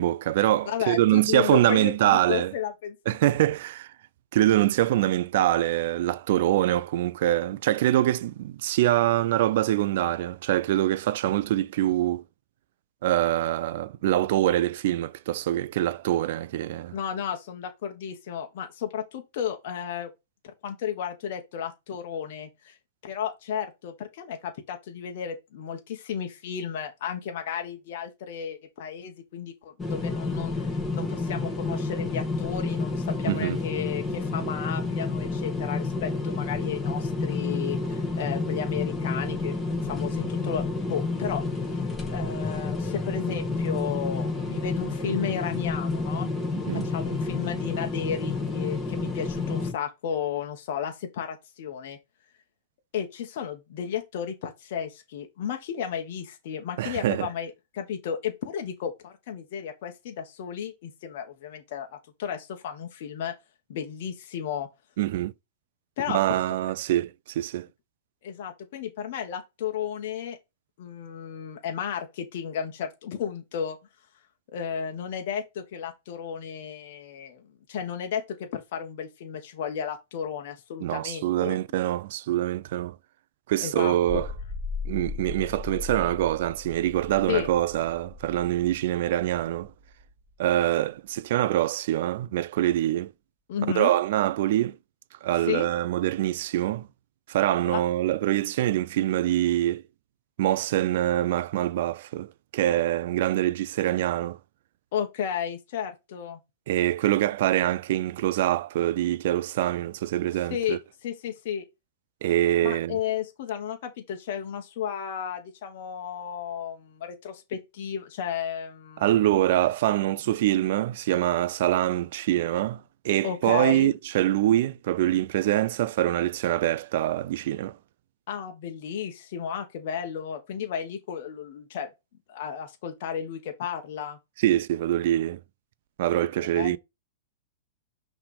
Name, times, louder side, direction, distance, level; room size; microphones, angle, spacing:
voice 1, 0.0-2.5 3.1-3.9 4.3-12.2 13.0-16.9 33.3-33.6 46.7-46.9 56.8-57.3 65.0-65.3 66.1-67.7 80.8-83.0 83.5-84.3 84.9-89.7 90.4-93.1 93.7-94.8 95.2-96.9 97.3-99.8 100.4-104.4 106.7-110.8 112.2-113.0 119.0-127.8 134.4-135.4 136.0-136.8, right 13 dB, 65° right, 0.4 m, -24 dB
voice 2, 0.6-3.2 16.9-20.1 20.4-22.8 23.0-41.4 41.7-41.8 42.1-46.3 46.7-52.0 52.9-61.9 62.2-63.3 63.7-64.7 66.0-66.4 68.2-70.4 70.8-73.8 74.5-81.6 83.6-84.2 87.3-87.5 93.5-93.9 95.3-95.7 97.6-97.8 104.9-106.4 110.5-111.6 112.6-119.3 123.2-123.9 128.3-131.9 132.3-134.2 136.5-136.8, left 8 dB, 60° left, 1.2 m, -33 dB
sound 1, 29.8-49.7, left 3 dB, 15° left, 1.6 m, -30 dB
sound 2, 84.0-90.4, left 4 dB, ahead, 2.2 m, -38 dB
5.9 x 3.3 x 4.9 m
hypercardioid pair, 115°, 0 cm